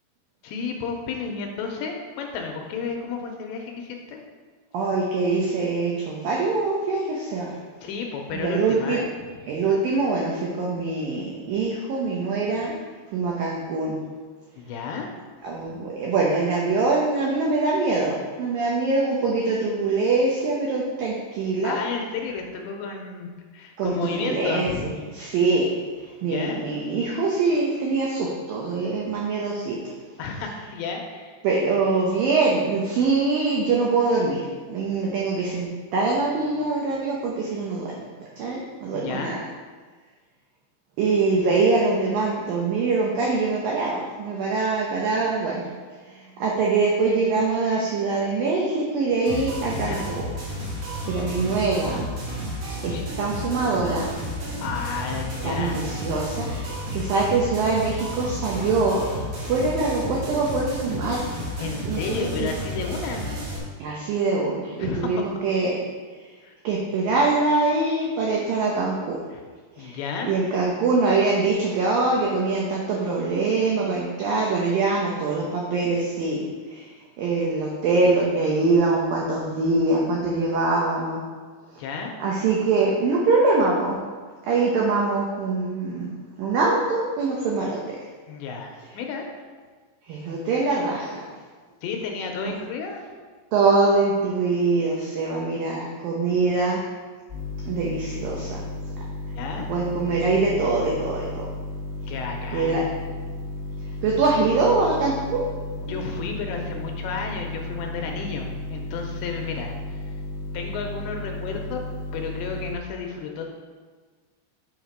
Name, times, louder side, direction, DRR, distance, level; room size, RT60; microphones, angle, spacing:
voice 1, 0.4-4.2 7.8-9.6 14.6-15.1 21.6-24.9 26.2-26.6 30.2-31.4 38.9-39.4 49.7-50.1 50.4-50.6 52.9-53.1 54.6-55.8 61.6-63.3 64.8-65.2 66.4-66.5 69.3-69.4 69.8-70.3 81.8-82.1 88.3-89.3 91.8-93.0 99.4-99.7 102.1-102.8 105.7-110.0 110.5-111.8 112.1-113.5, left 5 dB, 80° left, 2 dB, 2.8 m, -32 dB
voice 2, 4.7-7.6 8.3-9.0 9.5-12.8 13.1-14.0 15.4-21.8 23.8-24.9 25.2-25.7 26.2-29.8 31.4-38.0 38.4-39.4 41.0-45.7 46.4-50.0 50.8-52.0 52.8-54.1 55.4-59.0 59.4-61.3 61.9-62.5 63.8-65.8 66.6-69.2 69.8-70.0 70.2-76.8 77.2-81.2 82.2-84.0 84.4-88.0 90.1-91.3 93.5-96.8 97.7-98.6 99.7-101.5 102.5-102.8 104.0-105.5 105.9-106.0, right 3 dB, 85° right, -3 dB, 2.0 m, -23 dB
sound 1, 49.3-63.6, equal, 50° right, 2.0 m, -32 dB
sound 2, 97.3-112.7, left 2 dB, 20° right, 1.1 m, -34 dB
7.9 x 4.9 x 5.0 m, 1.5 s
omnidirectional pair, 5.3 m